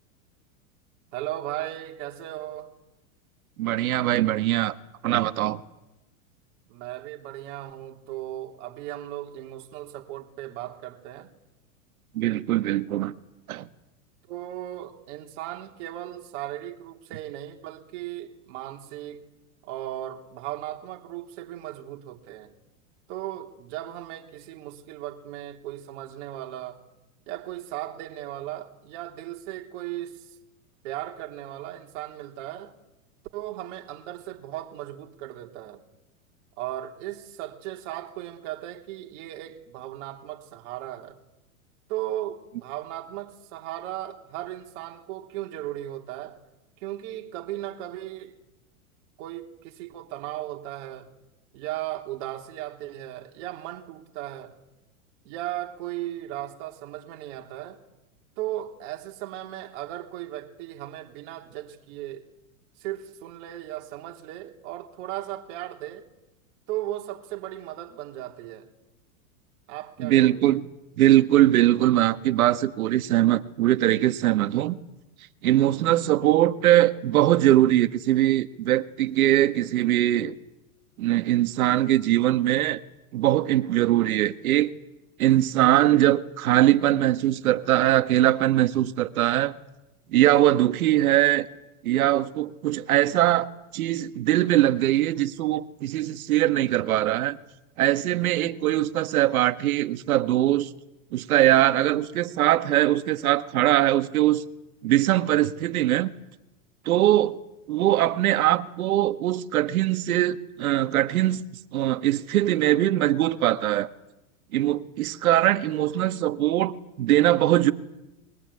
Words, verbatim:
Hello भाई, कैसे हो? बढ़िया भाई बढ़िया। अपना बताओ। मैं भी बढ़िया हूँ। तो अभी हम लोग इमोशनल सपोर्ट पे बात करते हैं। बिल्कुल बिल्कुल। तो इंसान केवल शारीरिक रूप से ही नहीं बल्कि मानसिक और भावनात्मक रूप से भी मजबूत होते हैं। तो जब हमें किसी मुश्किल वक्त में कोई समझने वाला या कोई साथ देने वाला या दिल से कोई स- प्यार करने वाला इंसान मिलता है, तो हमें अंदर से बहुत मजबूत कर देता है। और इस सच्चे साथ को हम कहते हैं कि ये एक भावनात्मक सहारा है। तो भावनात्मक सहारा हर इंसान को क्यों जरूरी होता है? क्योंकि कभी ना कभी कोई किसी को तनाव होता है, या उदासी आती है, या मन टूटता है, या कोई रास्ता समझ में नहीं आता है। तो ऐसे समय में अगर कोई व्यक्ति हमें बिना जज किए सिर्फ सुन ले या समझ ले और थोड़ा सा प्यार दे, तो वो सबसे बड़ी मदद बन जाती है। आप क्या कहेंगे? बिल्कुल बिल्कुल बिल्कुल मैं आपकी बात से पूरी सहमत पूरी तरीके से सहमत हूँ। इमोशनल सपोर्ट बहुत जरूरी है किसी भी व्यक्ति के, किसी भी इंसान के जीवन में। बहुत जरूरी है। एक इंसान जब खालीपन महसूस करता है, अकेलापन महसूस करता है, या वह दुखी है, या उसको कुछ ऐसा चीज दिल पे लग गई है जिसको वो किसी से शेयर नहीं कर पा रहा है, ऐसे में एक कोई उसका सहपाठी, उसका दोस्त, उसका यार अगर उसके साथ है, उसके साथ खड़ा है उसके उस विषम परिस्थिति में, तो वो अपने आप को उस कठिन से अ, कठिन अ, स्थिति में भी मजबूत पाता है। इमो, इस कारण इमोशनल सपोर्ट देना बहुत जरूरी।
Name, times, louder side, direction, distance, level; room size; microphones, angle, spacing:
voice 1, 1.1-2.7 6.7-11.3 14.3-19.2 19.6-22.5 23.1-26.8 27.3-30.4 30.8-32.8 33.3-35.8 36.6-41.2 41.9-46.4 46.8-48.4 49.2-51.1 51.5-54.5 55.2-57.8 58.4-62.3 62.8-66.1 66.7-68.7 69.7-70.5, right 14 dB, 55° right, 3.4 m, -36 dB
voice 2, 3.6-4.8 5.0-5.6 12.1-13.1 13.5-13.7 70.0-70.6 71.0-74.8 75.4-80.3 81.0-82.8 83.1-84.7 85.2-89.5 90.1-91.5 91.8-93.5 93.7-97.4 97.8-100.7 101.1-104.4 104.8-106.1 106.8-107.4 107.7-111.4 111.7-113.9 114.5-117.7, right 14 dB, 80° right, 1.7 m, -21 dB
22.5 x 20.5 x 9.9 m
supercardioid pair, 140°, 43 cm